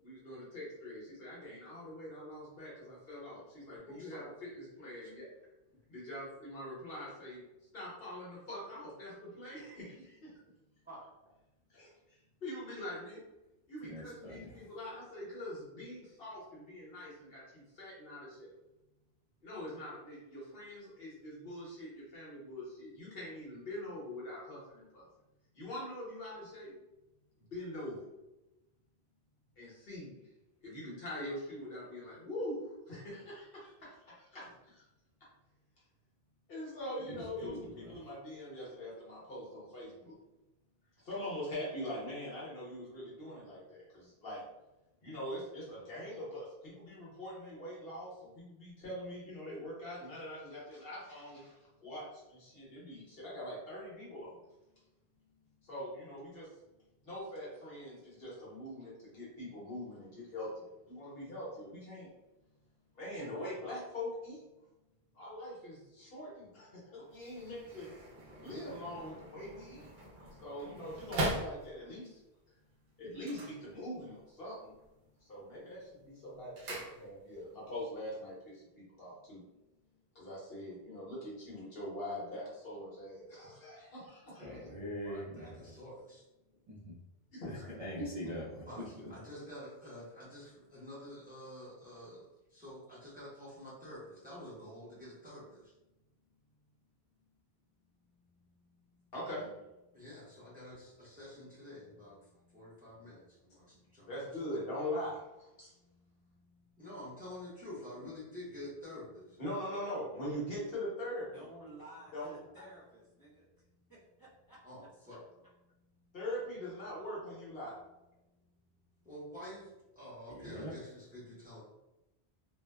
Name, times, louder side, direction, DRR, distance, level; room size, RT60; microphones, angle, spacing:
voice 1, 0.0-5.3 5.9-7.4 7.7-10.3 11.7-13.2 13.7-18.5 19.4-25.1 25.5-26.7 27.5-28.0 29.6-30.1 30.6-34.8 36.5-40.2 41.0-44.4 45.0-51.6 51.8-54.3 55.6-56.5 57.0-62.1 62.9-64.4 65.1-67.9 68.4-69.9 70.2-72.2 73.0-74.7 75.3-79.4 80.1-84.5 87.3-87.7 88.0-88.1 99.1-99.5 104.0-105.7 109.4-111.5 112.1-112.3 116.1-117.7, left 1 dB, 65° left, -6 dB, 1.1 m, -43 dB
voice 2, 3.9-4.3 5.0-5.1 10.8-11.0 84.4-84.6 85.0-86.2 87.5-87.7 88.6-95.7 99.3-99.4 99.9-102.2 102.5-104.1 106.8-109.4 114.6-115.2 119.0-119.7 119.9-121.6, left 1 dB, 10° right, -8 dB, 0.7 m, -49 dB
voice 3, 13.8-14.7 37.1-38.0 84.4-85.8 86.7-86.8 87.5-88.9 120.3-120.7, equal, 50° right, -6 dB, 0.4 m, -43 dB
sound 1, 67.1-72.1 73.1-74.3 74.6-75.1 75.4-77.5 77.8-77.9, right 1 dB, 70° right, 0.8 m, -41 dB
voice 4, 111.3-113.5 113.9-114.6 115.1-115.2, right 1 dB, 25° left, -8 dB, 0.6 m, -54 dB
2.6 x 2.1 x 2.2 m, 0.97 s
omnidirectional pair, 1.1 m